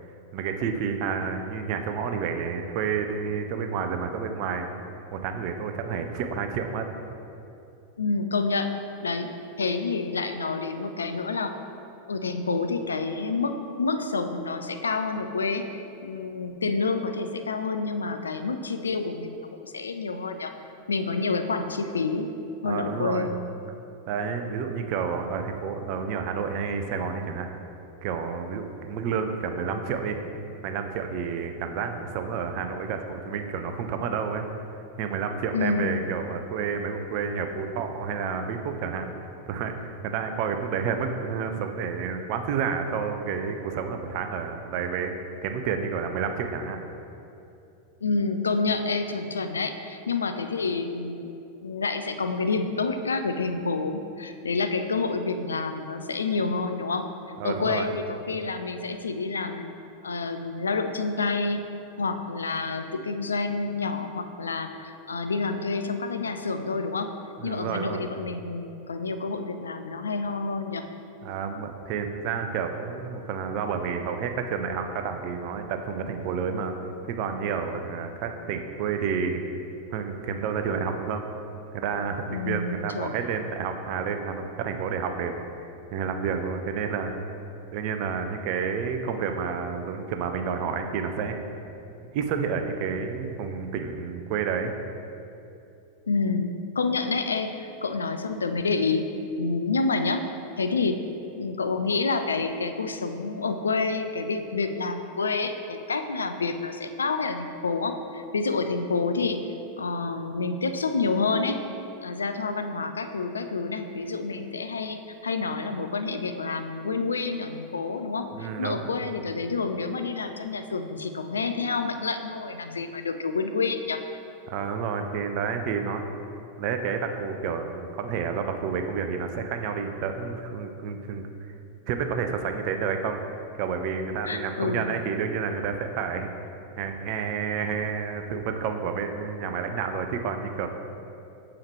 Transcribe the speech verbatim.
Mấy cái chi phí là như nhà trong ngõ thì phải thuê chỗ bên ngoài rồi, mà chỗ bên ngoài một tháng gửi tôi chắc phải triệu hai triệu mất. Ừ, công nhận. Đấy, thế thì lại nói đến một cái nữa là ở thành phố thì cái mức mức sống nó sẽ cao hơn ở quê. Ừm, tiền lương có thể sẽ cao hơn nhưng mà cái mức chi tiêu của mình nó cũng sẽ nhiều hơn nhỉ. Mình có nhiều cái khoản chi phí hơn Ờ ở đúng quê. rồi. Đấy, ví dụ như kiểu ở thành phố, ở như ở Hà Nội hay Sài Gòn hay chẳng hạn, kiểu ví dụ cái mức lương kiểu mười lăm triệu đi, mười lăm triệu thì cảm giác sống ở Hà Nội với cả Hồ Chí Minh kiểu nó không thấm ở đâu ấy. Nhưng mười lăm triệu đem về kiểu ở quê, mấy vùng quê như ở Phú Thọ hay là Vĩnh Phúc chẳng hạn, rồi người ta lại coi cái mức đấy là mức ờ, sống để quá dư dả cho cái cuộc sống là một tháng ở đấy, với cái mức tiền như kiểu là mười lăm triệu chẳng hạn. Ừm, công nhận đấy, chuẩn chuẩn đấy. Nhưng mà thế thì lại sẽ có một cái điểm tốt khác về thành phố, đấy là cái cơ hội việc làm nó sẽ nhiều hơn đúng không? Ở Ờ đúng quê rồi. thì có khi là mình sẽ chỉ đi làm ờ, lao động chân tay, hoặc là tự kinh doanh nhỏ, hoặc là ờ, đi làm thuê trong các cái nhà xưởng thôi đúng không? Ừ, Nhưng mà đúng ở rồi Hà đúng Nội rồi. thì mình có nhiều cơ hội việc làm nó hay ho hơn nhỉ. À, mà- thì thực ra kiểu một phần là do bởi vì hầu hết các trường đại học cao đẳng thì nó tập trung các thành phố lớn mà, chứ còn nhiều ở các tỉnh quê thì kiếm đâu ra trường đại học đúng không? Người ta sinh viên người ta bỏ hết lên đại học, à lên Hà Nội, các thành phố để học để để làm việc rồi, thế nên là đương nhiên là những cái công việc mà giống như kiểu mà mình đòi hỏi thì nó sẽ ít xuất hiện ở những cái vùng tỉnh quê đấy. Ừ, công nhận đấy em, cậu nói xong tớ mới để ý. Ừ, nhưng mà nhá, thế thì cậu có nghĩ là cái cái cuộc sống ở quê, cái việc việc làm ở quê ấy, cái cách làm việc nó sẽ khác với ở thành phố không? Ví dụ ở thành phố thì ờ, mình tiếp xúc nhiều hơn ấy, à, giao thoa văn hóa các thứ các thứ này, ví dụ mình sẽ hay hay nói là mối quan hệ việc làm win-win ở thành phố đúng không? Ừ, Nhưng mà ở quê đúng. thì tôi thấy thường nếu mà đi làm trong nhà xưởng thì chỉ có nghe theo mệnh lệnh thôi, làm gì mà được kiểu win-win nhỉ? À, đúng rồi, thì đấy thì nó đấy là cái đặc thù kiểu có thể là do đặc thù về công việc thì nó sẽ khác nhau đi, tớ cũng không- không- không- chưa biết có thể so sánh như thế được hay không, kiểu bởi vì người ta đi làm công nhân ấy thì đương nhiên là người ta sẽ phải à, nghe sự phân công của bên nhà máy lãnh đạo rồi, chứ còn như kiểu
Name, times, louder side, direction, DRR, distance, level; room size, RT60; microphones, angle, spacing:
voice 1, 0.3-4.7 5.1-6.8 22.6-23.4 24.1-27.5 28.0-30.2 30.6-34.4 35.0-45.1 45.4-46.8 57.4-57.9 67.4-68.0 71.2-76.7 77.1-79.4 79.9-81.2 81.7-87.1 87.7-91.4 92.1-94.7 118.3-118.8 124.5-126.0 126.6-131.3 131.9-133.2 133.5-136.3 136.8-140.7, right 6 dB, 45° right, 6 dB, 0.4 m, -30 dB
voice 2, 8.0-8.7 9.0-9.3 9.6-11.5 12.1-19.4 19.7-20.5 20.9-22.3 22.6-23.4 35.5-36.0 48.0-51.3 51.6-57.1 57.4-59.7 60.0-61.7 62.0-67.1 67.4-70.9 82.3-83.1 96.1-99.1 99.4-100.2 100.6-101.0 101.4-109.4 109.8-111.6 112.0-124.0 134.2-135.0, left 4 dB, 75° left, 8 dB, 0.3 m, -28 dB
7.1 x 4.9 x 3.0 m, 2.7 s
figure-of-eight pair, 90°, 0 cm